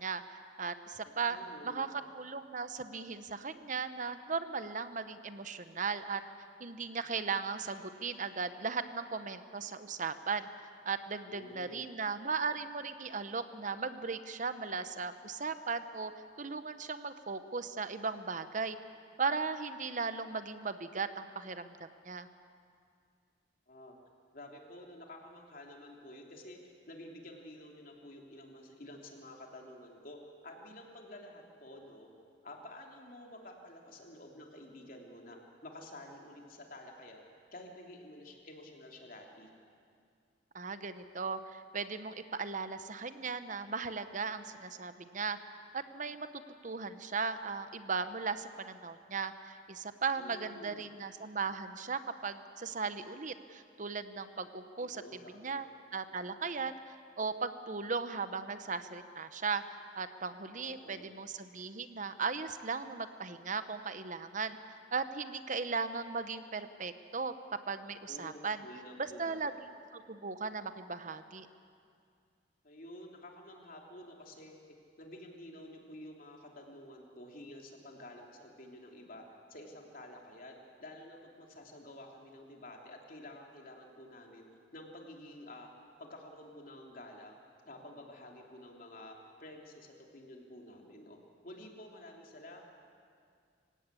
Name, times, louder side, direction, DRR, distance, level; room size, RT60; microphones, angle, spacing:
voice 1, 0.0-1.4 1.6-6.2 6.6-10.5 10.8-18.8 19.2-21.8 22.0-22.3 40.5-45.4 45.7-55.0 55.3-59.6 59.9-64.6 64.9-67.3 67.7-68.6 69.0-71.5, right 5 dB, 45° right, 11 dB, 1.0 m, -37 dB
voice 2, 1.1-1.9 11.2-11.9 23.7-24.0 24.3-30.2 30.4-32.1 32.4-35.4 35.6-37.2 37.5-39.5 50.0-50.9 54.8-55.7 60.6-61.1 68.1-69.5 72.6-74.7 75.0-79.2 79.5-84.5 84.7-85.7 86.0-87.3 87.6-89.1 89.4-91.2 91.4-92.6, left 1 dB, 50° left, 1 dB, 3.1 m, -50 dB
26.0 x 17.0 x 8.4 m, 2.3 s
head